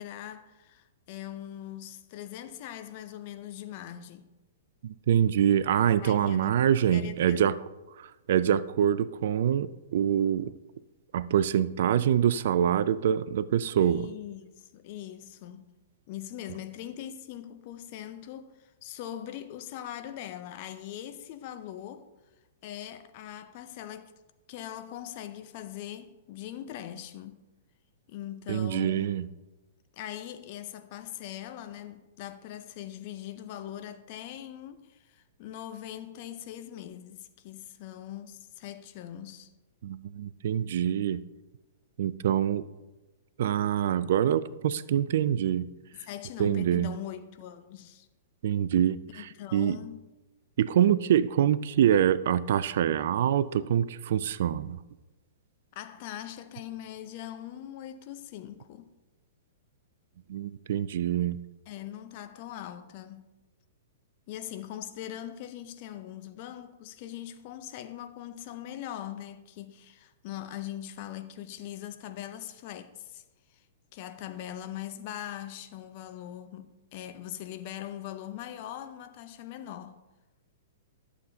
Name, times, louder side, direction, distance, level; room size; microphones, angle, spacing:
voice 1, 0.0-4.3 6.0-7.4 13.8-15.7 16.1-22.1 22.6-24.1 24.5-27.4 28.1-29.1 29.9-39.5 46.0-48.1 49.1-50.0 55.8-58.9 61.7-63.2 64.3-73.2 73.5-73.6 73.9-80.0, left 11 dB, 40° left, 0.6 m, -41 dB
voice 2, 4.8-7.5 8.0-10.5 11.1-14.1 28.5-29.3 39.8-41.2 42.0-42.6 43.4-45.7 46.4-46.9 48.4-49.8 50.6-54.8 60.3-61.4, right 10 dB, 55° right, 0.3 m, -25 dB
11.5 x 7.1 x 2.7 m
figure-of-eight pair, 110°, 0 cm